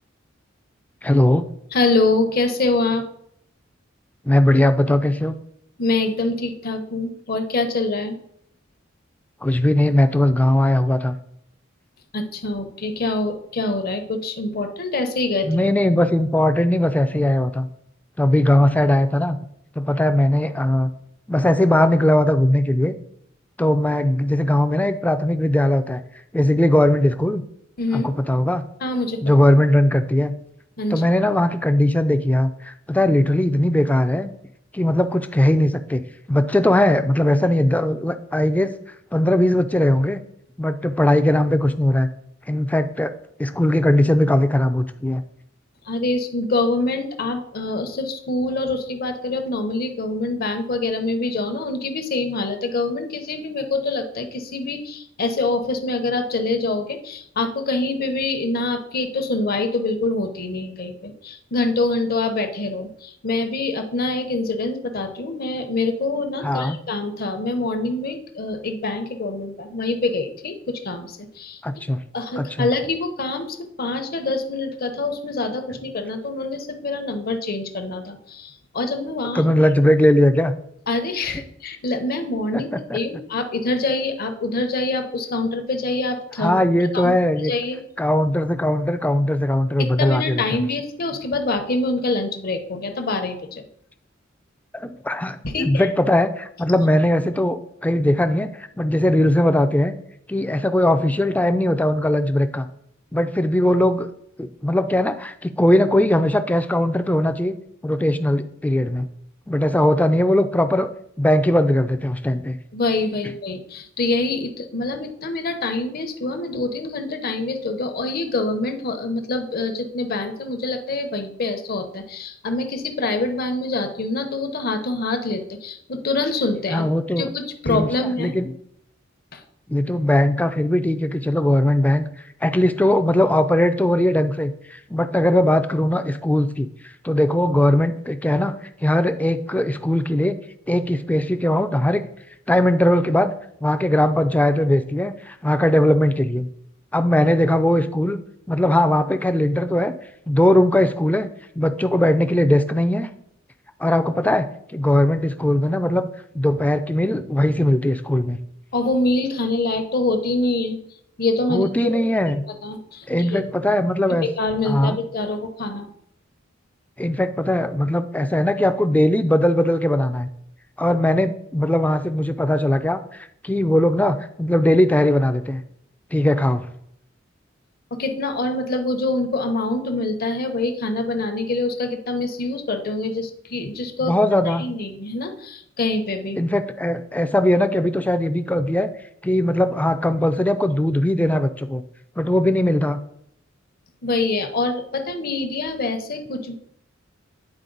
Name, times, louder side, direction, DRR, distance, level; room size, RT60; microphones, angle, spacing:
voice 1, 1.0-1.5 4.2-5.4 9.4-11.2 15.4-17.7 18.2-19.4 19.8-20.9 21.3-23.0 23.6-26.0 26.3-27.4 27.9-28.6 29.2-30.3 30.9-34.3 34.7-36.0 36.3-38.7 39.1-40.2 40.6-42.1 42.5-43.1 43.4-45.2 66.4-66.8 71.6-72.0 72.4-72.7 79.3-80.5 82.5-83.0 86.4-87.5 88.0-90.7 94.7-99.9 100.3-102.7 103.1-104.1 104.4-107.6 107.8-109.1 109.5-110.9 111.2-112.6 126.7-127.3 127.7-128.5 129.7-132.0 132.4-136.7 137.0-138.5 138.8-140.4 140.7-142.0 142.5-143.3 143.6-146.5 146.9-148.2 148.5-149.9 150.3-151.3 151.6-153.1 153.8-156.1 156.3-158.4 161.5-162.4 163.1-164.3 164.7-165.0 167.0-170.3 170.8-175.6 176.1-176.7 184.0-184.6 186.4-188.9 189.2-191.8 192.2-193.0, left 1 dB, 10° left, 9 dB, 0.4 m, -19 dB
voice 2, 1.7-3.0 5.8-8.2 12.1-15.5 27.8-28.1 28.8-29.3 30.8-31.0 45.9-71.6 72.1-79.5 80.9-86.5 86.9-87.1 87.4-87.8 89.8-93.7 95.4-95.9 112.7-126.8 127.2-128.3 129.3-129.4 158.7-160.8 161.2-162.2 162.6-163.4 164.2-165.9 177.9-184.1 184.5-186.4 194.0-196.6, left 2 dB, 50° left, 7 dB, 0.8 m, -25 dB
9.8 x 4.2 x 3.9 m, 0.71 s
head